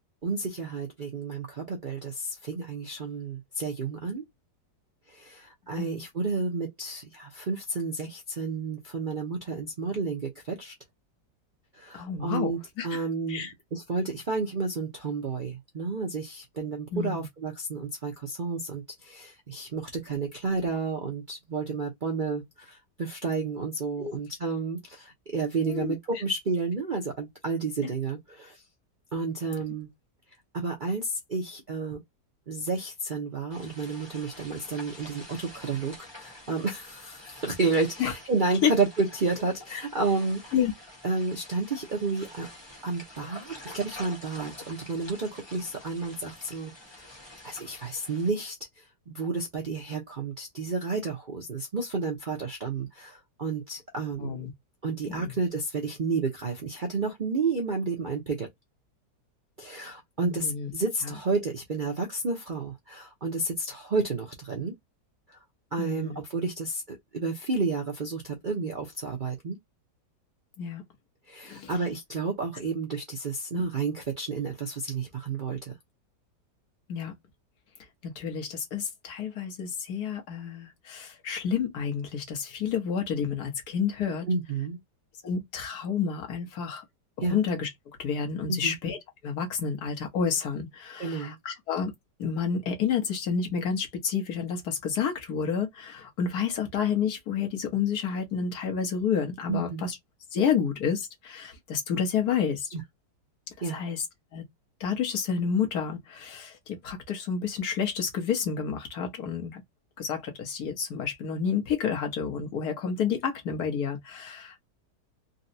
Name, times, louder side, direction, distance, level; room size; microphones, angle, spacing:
voice 1, 0.2-4.2 5.1-10.7 11.8-28.6 29.1-29.9 30.5-32.0 32.5-40.5 41.0-42.5 42.8-46.7 47.4-48.6 49.1-54.3 54.8-58.5 59.6-64.7 65.7-69.6 71.3-75.7 84.3-84.8 87.2-87.4 88.5-88.7 91.0-91.4 99.5-99.9 102.7-102.8 103.6-103.8, right 4 dB, 45° right, 0.6 m, -31 dB
voice 2, 11.9-12.5 12.8-13.0 13.3-13.5 16.9-17.2 24.0-24.2 25.6-26.2 38.0-38.1 38.6-38.7 39.7-39.8 40.5-40.7 54.2-54.5 55.1-55.3 60.2-60.7 61.0-61.1 65.8-66.2 70.6-70.8 71.4-71.7 73.5-73.6 76.9-77.1 78.0-84.3 85.2-86.8 87.2-87.7 88.0-89.0 89.2-91.9 92.2-100.0 100.3-102.7 103.7-104.0 104.3-104.4 104.8-109.6 110.0-114.6, left 7 dB, 65° left, 1.5 m, -30 dB
sound 1, 33.5-48.3, left 1 dB, 15° left, 1.1 m, -47 dB
4.0 x 2.3 x 2.7 m
omnidirectional pair, 1.8 m